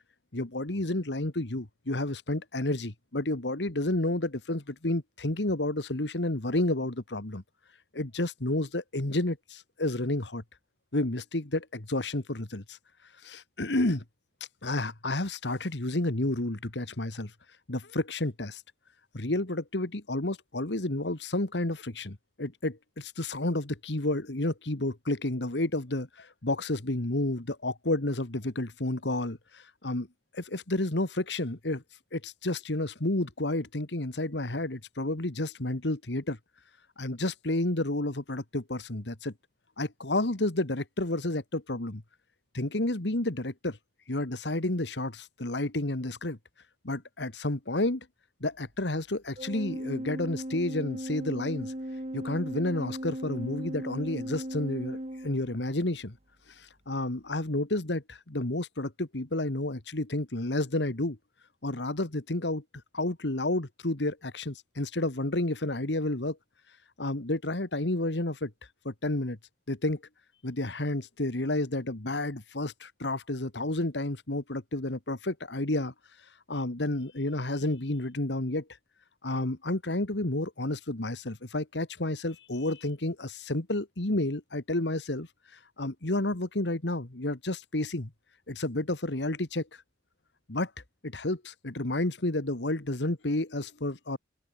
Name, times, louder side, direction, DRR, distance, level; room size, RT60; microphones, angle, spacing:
voice 1, 0.3-7.4 7.9-10.4 10.9-12.8 13.2-14.0 14.6-17.3 17.7-18.6 19.1-30.1 30.3-31.8 32.1-36.4 37.0-39.3 39.8-42.0 42.5-43.8 44.1-46.4 46.8-48.1 48.4-51.7 52.1-55.0 55.2-56.2 56.5-61.2 61.6-62.6 62.9-66.4 67.0-68.5 68.8-69.4 69.7-70.0 70.4-75.9 76.5-78.6 79.2-88.1 88.5-89.7 90.5-90.7 91.0-94.2, left 1 dB, 75° left, 2.1 m, -31 dB
Organ, 49.4-55.9, right 1 dB, 40° right, 3.7 m, -37 dB
open air
head